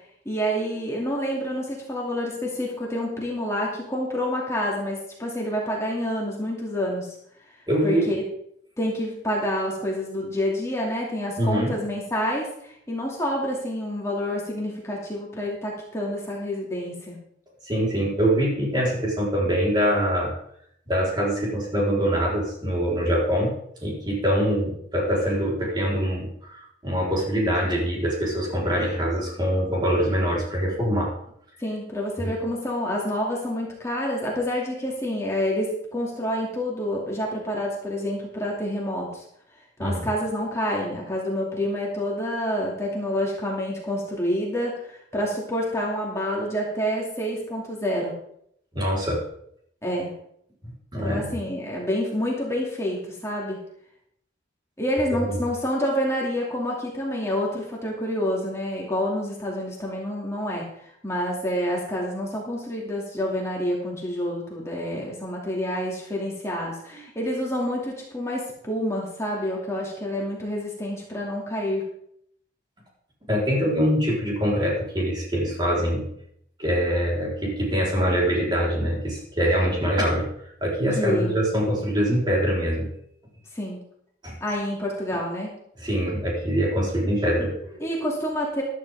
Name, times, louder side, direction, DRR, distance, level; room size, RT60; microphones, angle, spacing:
voice 1, 0.2-7.1 7.8-8.2 8.8-17.2 31.6-39.2 39.8-48.1 49.8-50.1 51.0-53.6 54.8-60.6 61.0-71.8 81.0-81.4 83.5-83.8 84.4-85.5 87.8-88.6, equal, 15° left, -3 dB, 2.7 m, -28 dB
voice 2, 7.7-8.1 11.4-11.7 17.7-20.3 20.9-23.5 23.8-31.1 32.2-32.3 39.8-40.1 48.7-49.2 50.6-51.3 55.2-55.3 73.3-76.0 76.6-80.3 80.6-82.9 84.2-84.3 85.8-87.8, equal, 25° right, -4 dB, 4.4 m, -24 dB
13.5 x 12.5 x 3.7 m, 0.70 s
head